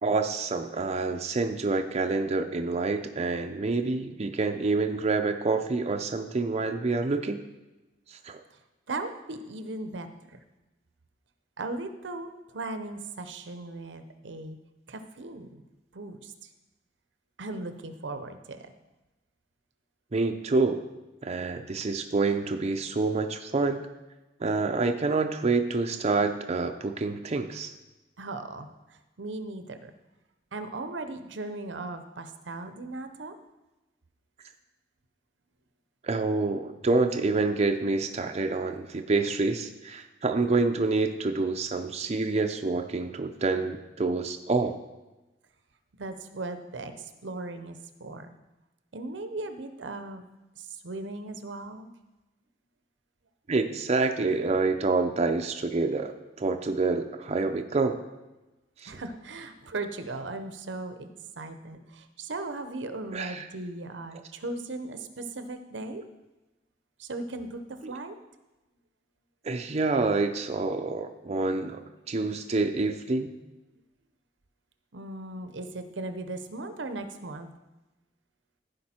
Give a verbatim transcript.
Awesome. I'll send you a calendar invite and maybe we can even grab a coffee or something while we are looking. That would be even better. A little planning session with a caffeine boost. I'm looking forward to it. Me too. Uh, this is going to be so much fun. Uh, I cannot wait to start uh, booking things. Oh, me neither. I'm already dreaming of pastel di nata. Oh, don't even get me started on the pastries. I'm going to need to do some serious walking to turn those off. That's what the exploring is for. And maybe a bit of swimming as well. Exactly, uh, it all ties together. Portugal, here we come. Portugal, I'm so excited. So, have you already uh, chosen a specific day so we can book the flight? Yeah, it's uh, on Tuesday evening. Mm, is it gonna be this month or next month?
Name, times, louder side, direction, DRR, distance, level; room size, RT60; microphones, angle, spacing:
voice 1, 0.0-7.4 8.1-8.4 20.1-20.8 21.2-23.9 24.4-27.7 36.0-44.7 53.5-58.0 58.8-59.0 63.1-63.5 67.8-67.9 69.4-71.8 72.1-73.3, right 3 dB, 35° right, 5 dB, 0.5 m, -27 dB
voice 2, 8.9-10.4 11.6-14.6 14.9-15.6 15.9-16.5 17.4-18.7 28.2-29.9 30.5-33.4 46.0-48.3 48.9-50.3 50.6-51.9 58.9-61.1 61.4-66.0 67.0-68.2 74.9-77.5, right 2 dB, 80° right, 8 dB, 0.8 m, -38 dB
15.0 x 5.2 x 4.3 m, 1.1 s
head